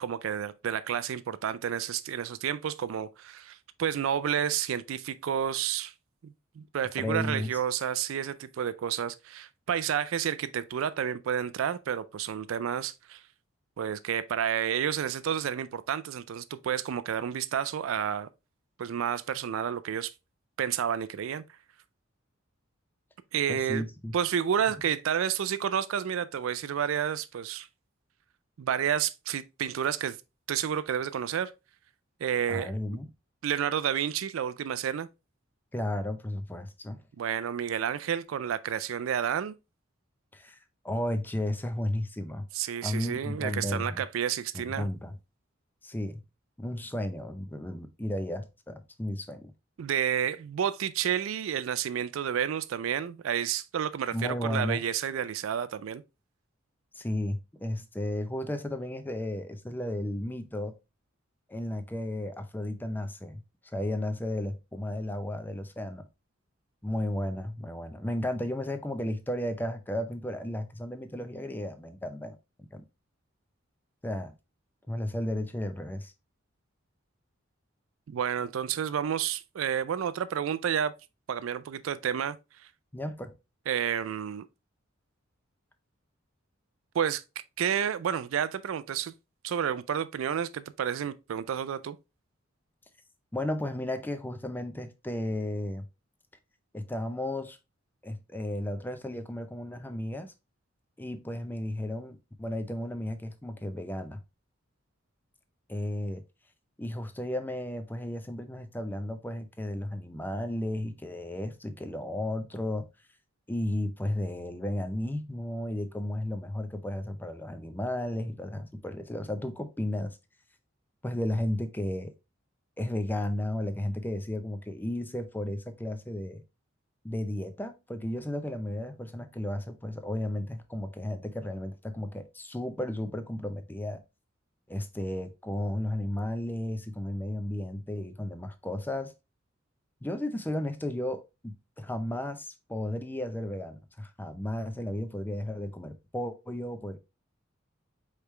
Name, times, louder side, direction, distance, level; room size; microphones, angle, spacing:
voice 1, 0.0-5.9 6.2-13.2 13.8-18.3 18.8-20.1 20.6-21.4 23.3-23.8 24.1-27.7 28.6-30.2 30.5-31.5 32.2-32.7 33.4-35.1 37.2-39.5 42.5-44.9 49.8-56.0 78.1-80.9 81.3-82.4 83.7-84.5 86.9-87.2 87.6-89.1 89.4-92.0, right 9 dB, 90° right, 0.4 m, -30 dB
voice 2, 7.0-7.5 23.5-24.1 24.7-24.9 32.5-33.1 35.7-37.0 40.3-40.6 40.8-42.4 42.8-44.0 44.5-45.1 45.8-46.2 46.6-49.5 54.1-54.8 56.9-60.7 61.5-63.4 63.7-66.1 66.8-72.8 74.0-74.3 74.9-76.1 82.9-83.3 93.3-95.8 96.7-97.6 98.0-100.3 101.0-104.2 105.7-106.2 106.8-112.9 113.5-120.2 121.0-122.1 122.8-126.4 127.0-134.0 134.7-139.1 140.0-147.0, left 1 dB, 10° left, 0.5 m, -34 dB
4.9 x 3.3 x 3.1 m
head